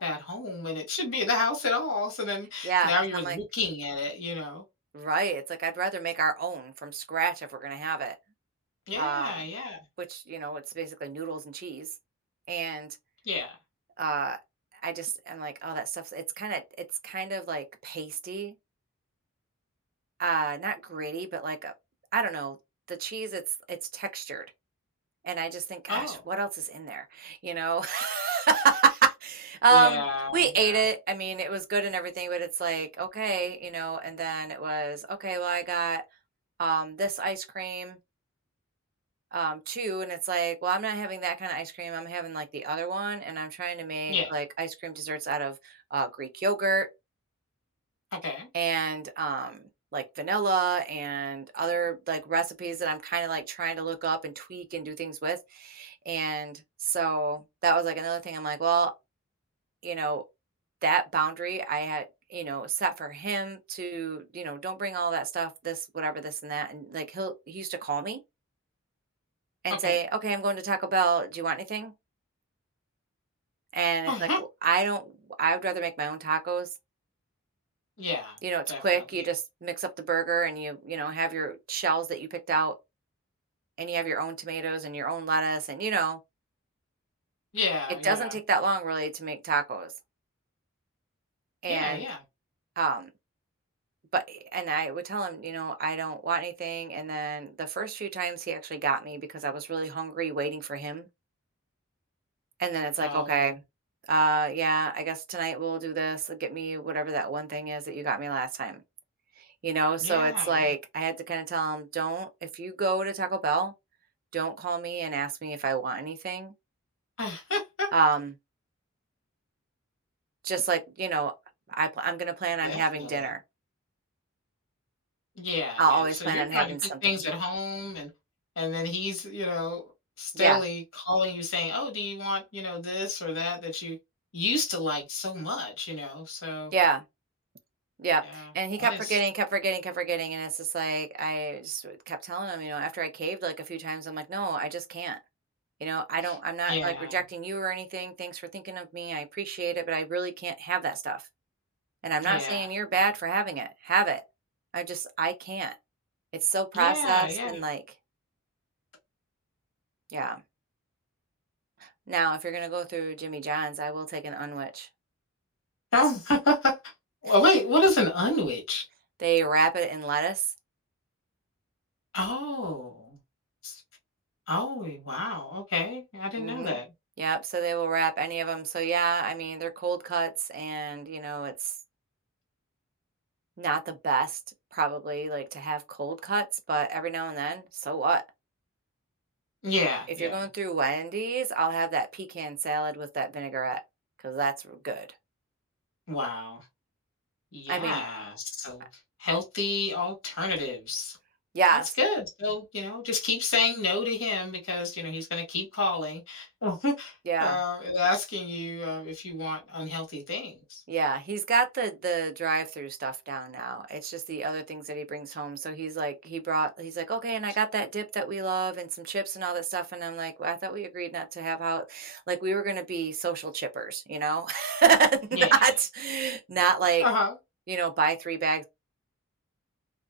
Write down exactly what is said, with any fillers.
at home and it shouldn't be in the house at all. So then Yeah, now you're I'm like, looking at it, you know? right, it's like I'd rather make our own from scratch if we're gonna have it. Yeah, Um, yeah, which, you know, it's basically noodles and cheese. And yeah. uh I just am like, oh, that stuff's it's kind of it's kind of like pasty. Uh not gritty, but like a I don't know. The cheese it's it's textured. And I just think, gosh, Oh, what else is in there? You know? um, yeah, we ate yeah. it. I mean, it was good and everything, but it's like, okay, you know, and then it was, okay, well, I got um this ice cream um too, and it's like, well, I'm not having that kind of ice cream. I'm having like the other one, and I'm trying to make Yeah. like ice cream desserts out of uh Greek yogurt Okay. and um like vanilla and other like recipes that I'm kind of like trying to look up and tweak and do things with. And so that was like another thing. I'm like, well, you know, that boundary I had, you know, set for him to, you know, don't bring all that stuff, this, whatever, this and that. And like he'll he used to call me and say, Okay. okay, I'm going to Taco Bell. Do you want anything? And it's like, Uh-huh. well, I don't I would rather make my own tacos. Yeah, You know, it's quick. You definitely. just mix up the burger and you, you know, have your shells that you picked out and you have your own tomatoes and your own lettuce and you know, Yeah, it doesn't yeah. take that long really to make tacos. Yeah, And yeah. um but and I would tell him, you know, I don't want anything. And then the first few times he actually got me because I was really hungry waiting for him. And then it's like, Oh, okay, uh yeah, I guess tonight we'll do this. Get me whatever that one thing is that you got me last time. You know, so it's yeah, yeah. like I had to kind of tell him, don't if you go to Taco Bell, don't call me and ask me if I want anything. Um, just like, you know, I pl- I'm gonna plan on having Definitely. dinner. Yeah, I'll yeah. always So plan you're on trying to having cook something. things at home and and then he's, you know, Yeah. steadily calling you saying, "Oh, do you want, you know, this or that that you used to like so much," you know? So, Yeah. Yeah, yeah, and he that kept is forgetting, kept forgetting, kept forgetting, and it's just like I just kept telling him, you know, after I caved like a few times, I'm like, "No, I just can't." You know, I don't I'm not like yeah. rejecting you or anything. Thanks for thinking of me. I appreciate it, but I really can't have that stuff. And I'm not Yeah. saying you're bad for having it. Have it. I just I can't. It's so Yeah, processed yeah. and like, yeah. Now, if you're gonna go through Jimmy John's, I will take an unwich. Oh, well, wait, what is an unwich? They wrap it in lettuce. Oh. S Oh, wow, okay. I didn't know Mhm. that. Yep, so they will wrap any of them. So, yeah, I mean, they're cold cuts and, you know, it's not the best probably, like, to have cold cuts, but every now and then, so what? Yeah, If you're yeah. going through Wendy's, I'll have that pecan salad with that vinaigrette because that's r good. Wow. I mean Yeah, so healthy alternatives. That's yes. good. So, you know, just keep saying no to him because, you know, he's gonna keep calling, uh, Yeah. and asking you, uh, if you want unhealthy things. Yeah, he's got the the drive-through stuff down now. It's just the other things that he brings home. So he's like he brought he's like, "Okay, and I got that dip that we love and some chips and all that stuff." And I'm like, "Well, I thought we agreed not to have how like we were going to be social chippers, you know? Yeah. Not not like, Uh-huh. you know, buy three bags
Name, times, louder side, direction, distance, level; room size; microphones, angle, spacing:
voice 1, 0.0-4.6 8.9-9.8 13.2-13.6 25.9-26.2 29.7-30.8 44.1-44.3 48.1-48.5 69.7-70.0 74.1-74.4 78.0-78.4 78.7-79.2 87.5-88.3 91.7-92.2 103.0-103.5 110.0-110.6 117.2-117.9 122.6-123.3 125.4-128.1 128.6-129.9 130.2-134.0 134.3-136.7 138.2-138.5 138.8-139.2 146.2-146.4 146.7-147.2 152.2-152.6 156.7-157.6 165.9-166.9 167.2-168.9 172.1-173.2 173.6-173.8 174.5-176.8 189.6-190.5 196.1-196.6 197.5-198.9 199.2-201.2 202.0-207.1 207.4-210.8 225.3-225.5 227.0-227.3, left 2 dB, 80° left, 1.0 m, -29 dB
voice 2, 2.6-3.4 4.9-8.1 9.0-9.4 10.1-11.9 12.5-12.9 14.0-14.4 14.8-16.6 17.0-18.5 20.2-21.7 22.1-22.6 22.9-23.4 23.7-24.4 25.2-30.0 30.3-36.0 36.6-38.0 39.3-46.9 48.5-49.6 49.9-58.9 59.8-60.2 60.8-68.2 69.6-71.9 73.7-75.0 75.4-76.7 78.4-82.7 83.8-86.2 88.0-89.9 91.6-92.0 92.8-93.1 94.1-101.1 102.6-103.6 104.1-108.8 109.6-113.7 114.3-116.5 117.9-118.3 120.4-121.3 121.8-123.4 125.8-127.0 130.3-130.6 136.7-137.0 138.0-145.2 145.8-151.2 152.0-154.2 154.7-155.7 156.4-157.8 160.1-160.4 161.8-164.9 169.2-170.4 176.4-176.7 177.2-181.5 183.6-184.4 184.7-188.2 190.2-193.8 194.2-195.1 197.7-198.0 201.5-201.9 207.3-207.6 210.9-227.0 227.7-228.6, right 5 dB, 45° right, 0.4 m, -29 dB
2.5 x 2.3 x 2.2 m
head